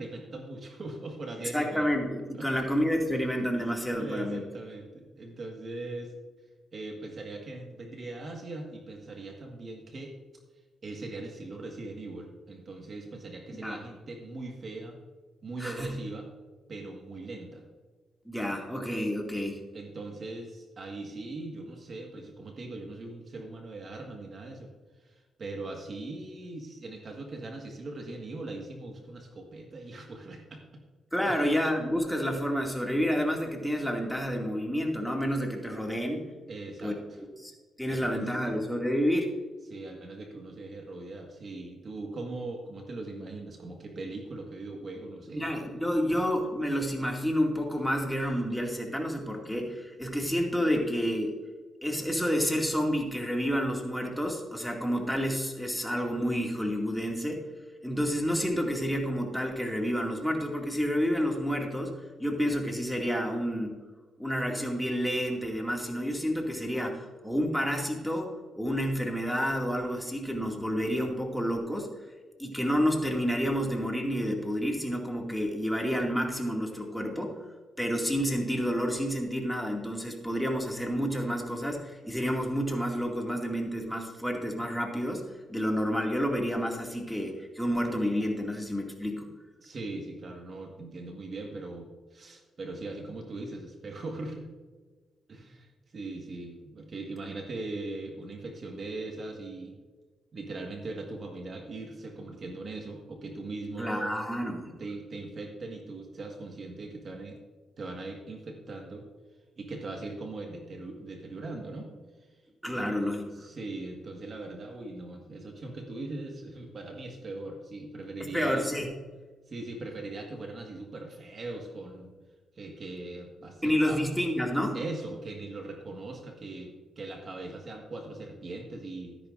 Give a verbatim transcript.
por así decirlo. Exactamente. Con la comida experimentan demasiado para mí. Exactamente. Entonces, eh, pensaría que vendría Asia y pensaría también que eh, sería el estilo Resident Evil. Entonces, pensaría que sería Ya, gente muy fea, muy agresiva, pero muy lenta. ya, ok, ok. Entonces, ahí sí, yo no sé, pues como te digo, yo no soy un ser humano de armas ni nada de eso. Pero así, en el caso de que sean así estilo Resident Evil, ahí sí me busco una escopeta y bueno. Claro, ya buscas la forma de sobrevivir, además de que tienes la ventaja de movimiento, ¿no? A menos de que te rodeen, pues Exacto. tienes la ventaja de sobrevivir. Sí, al menos de que uno se deje rodear. Sí, ¿tú cómo, cómo te los imaginas? ¿Como qué película, qué videojuego? No sé. Mira, yo, yo me los imagino un poco más Guerra Mundial Z, no sé por qué. Es que siento de que es eso de ser zombie que revivan los muertos, o sea, como tal es, es algo muy hollywoodense. Entonces no siento que sería como tal que revivan los muertos, porque si reviven los muertos, yo pienso que sí sería un, una reacción bien lenta y demás, sino yo siento que sería o un parásito o una enfermedad o algo así que nos volvería un poco locos y que no nos terminaríamos de morir ni de pudrir, sino como que llevaría al máximo nuestro cuerpo, pero sin sentir dolor, sin sentir nada. Entonces podríamos hacer muchas más cosas y seríamos mucho más locos, más dementes, más fuertes, más rápidos de lo normal. Yo lo vería más así que, que un muerto viviente, no sé si me explico. Sí, sí, claro, no te entiendo muy bien, pero, pero sí, así como tú dices, es peor. Sí, sí, porque imagínate una infección de esas y literalmente ver a tu familia irse convirtiendo en eso, o que tú mismo Claro. te, te infecten y tú seas consciente de que te van a, te van a ir infectando y que te vas a ir como deterio- deteriorando, ¿no? Claro, Eh, lógico. sí, entonces la verdad, uy, no, esa opción que tú dices para mí es peor, sí, Es peor, preferiría, sí. sí, sí, preferiría que fueran así súper feos, con que, que Que ni los hasta distingas, ¿no? eso, que ni lo reconozca, que, que la cabeza sean cuatro serpientes y,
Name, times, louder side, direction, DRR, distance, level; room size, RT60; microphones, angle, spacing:
voice 1, 0.0-1.8 2.3-2.7 3.9-6.1 6.7-10.1 10.8-15.0 15.4-16.3 16.7-17.6 19.7-24.7 25.0-30.6 31.2-31.5 36.5-37.2 37.8-38.3 39.7-45.5 89.6-94.5 95.3-99.7 100.3-104.1 104.8-107.4 107.8-109.1 109.6-111.9 112.2-112.3 112.7-112.9 113.3-118.7 119.5-122.1 122.6-124.0 124.7-129.2, right 2 dB, 50° right, 2 dB, 1.6 m, -40 dB
voice 2, 1.5-4.5 13.6-13.8 15.6-15.9 18.3-19.6 31.1-36.3 36.8-37.5 37.8-39.3 45.4-51.3 51.8-57.4 57.8-61.9 62.2-63.8 64.2-71.9 72.4-77.4 77.8-85.2 85.5-89.3 103.8-104.7 112.6-113.5 118.2-118.9 123.6-124.8, equal, 5° left, 1 dB, 2.2 m, -29 dB
13.0 x 10.5 x 2.6 m, 1.3 s
cardioid pair, 70°, 0 cm